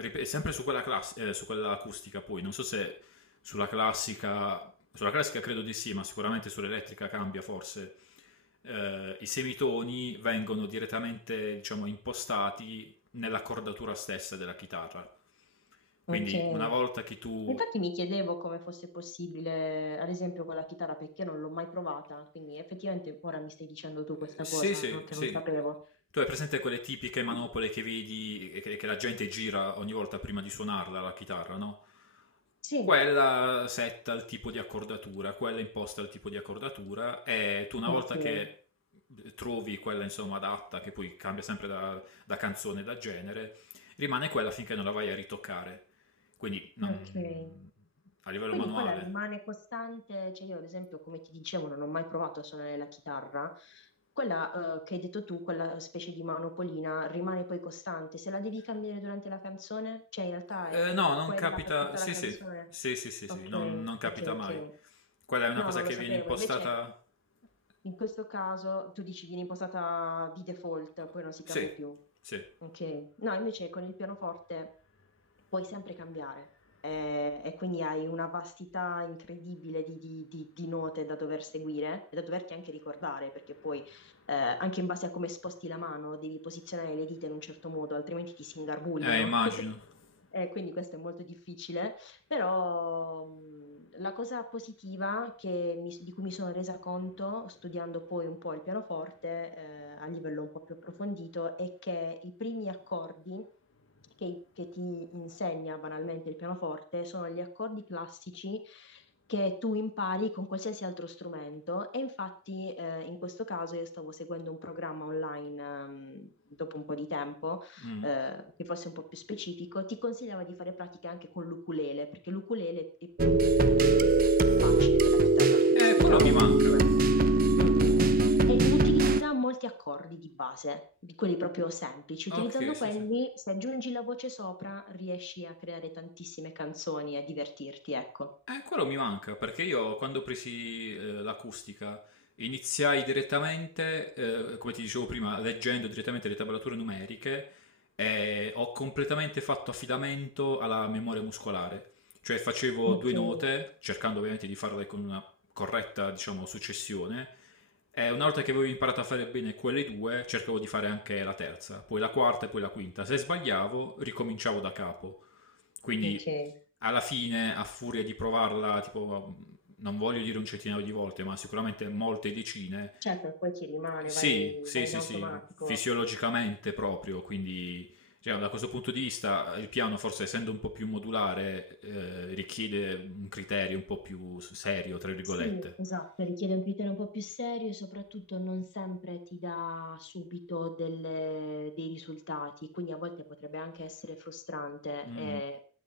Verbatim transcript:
sempre su quella, class eh, su quella acustica, poi non so se sulla classica, sulla classica credo di sì, ma sicuramente sull'elettrica cambia forse. Eh, i semitoni vengono direttamente, diciamo, impostati nell'accordatura stessa della chitarra. Quindi okay. Una volta che tu... Infatti mi chiedevo come fosse possibile, ad esempio con la chitarra, perché non l'ho mai provata, quindi effettivamente ora mi stai dicendo tu questa cosa, sì, sì, che sì. non sapevo. Tu hai presente quelle tipiche manopole che vedi, che, che la gente gira ogni volta prima di suonarla la chitarra, no? Sì. Quella setta il tipo di accordatura, quella imposta il tipo di accordatura, e tu una okay. volta che trovi quella insomma adatta, che poi cambia sempre da, da canzone, da genere, rimane quella finché non la vai a ritoccare. Quindi non, okay. a livello Quindi manuale quella rimane costante. Cioè io ad esempio, come ti dicevo, non ho mai provato a suonare la chitarra. Quella uh, che hai detto tu, quella specie di manopolina, rimane poi costante. Se la devi cambiare durante la canzone, cioè in realtà è eh, no, non capita. Sì, sì, sì, sì, sì, okay. sì, non, non capita okay, mai. Okay. Quella è una no, cosa che viene impostata. Invece, in questo caso tu dici viene impostata di default, poi non si cambia sì, più. Sì. Ok. No, invece con il pianoforte puoi sempre cambiare. Eh, e quindi hai una vastità incredibile di, di, di, di note da dover seguire e da doverti anche ricordare, perché poi eh, anche in base a come sposti la mano devi posizionare le dita in un certo modo, altrimenti ti si ingarbugliano. Eh, immagino. Eh, quindi questo è molto difficile, però mh, la cosa positiva che mi, di cui mi sono resa conto studiando poi un po' il pianoforte eh, a livello un po' più approfondito è che i primi accordi Che, che ti insegna banalmente il pianoforte sono gli accordi classici che tu impari con qualsiasi altro strumento, e infatti eh, in questo caso io stavo seguendo un programma online um, dopo un po' di tempo mm. eh, che fosse un po' più specifico, ti consigliava di fare pratica anche con l'ukulele, perché l'ukulele è più facile della chitarra. Eh, quello mi manca. Molti accordi di base, di quelli proprio semplici. Utilizzando okay, quelli, sì, sì. se aggiungi la voce sopra, riesci a creare tantissime canzoni e a divertirti, ecco. Eh, quello mi manca, perché io quando ho presi eh, l'acustica iniziai direttamente, eh, come ti dicevo prima, leggendo direttamente le tablature numeriche, e ho completamente fatto affidamento alla memoria muscolare. Cioè facevo okay. due note, cercando ovviamente di farle con una corretta, diciamo, successione. E una volta che avevo imparato a fare bene quelle due, cercavo di fare anche la terza, poi la quarta e poi la quinta. Se sbagliavo, ricominciavo da capo. Quindi okay. alla fine, a furia di provarla, tipo, non voglio dire un centinaio di volte, ma sicuramente molte decine. Certo, poi ti rimane, vai, sì, vai sì, sì, sì, fisiologicamente proprio. Quindi, cioè, da questo punto di vista, il piano, forse essendo un po' più modulare, eh, richiede un criterio un po' più serio, tra virgolette. Sì, esatto, richiede un criterio un po' più serio e soprattutto non sempre ti dà subito delle, dei risultati, quindi a volte potrebbe anche essere frustrante. Mm. E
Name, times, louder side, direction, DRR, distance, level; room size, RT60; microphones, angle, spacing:
voice 1, 0.0-7.9 8.2-8.3 8.6-15.1 16.1-17.6 24.4-25.4 26.2-32.0 32.9-38.5 39.1-45.8 46.4-47.3 48.3-49.0 60.6-62.3 62.7-64.6 65.3-66.9 71.5-71.7 72.2-72.4 89.0-89.8 117.8-118.1 125.7-126.7 132.3-132.7 138.5-147.7 148.0-151.8 152.2-155.2 155.6-157.6 157.9-165.1 165.4-165.5 165.8-166.2 166.8-173.0 174.0-175.4 175.7-185.7 195.1-195.4, left 3 dB, 75° left, 5 dB, 1.3 m, -33 dB
voice 2, 16.1-16.7 17.5-25.7 32.6-32.9 37.9-38.5 46.8-47.5 48.5-53.9 54.2-61.6 61.9-62.7 63.3-63.9 64.2-64.7 65.6-66.7 67.8-71.9 72.6-74.7 75.5-76.5 76.8-89.5 90.3-103.5 104.2-109.0 109.3-116.3 116.6-122.9 123.2-124.3 124.5-125.8 126.1-126.8 127.6-127.9 128.5-138.3 152.9-153.4 166.0-166.5 173.0-175.8 185.4-195.6, left 2 dB, 60° left, 7 dB, 1.4 m, -36 dB
sound 1, 123.2-129.2, right 2 dB, 45° right, 0.8 m, -22 dB
16.0 x 9.7 x 4.2 m, 0.39 s
head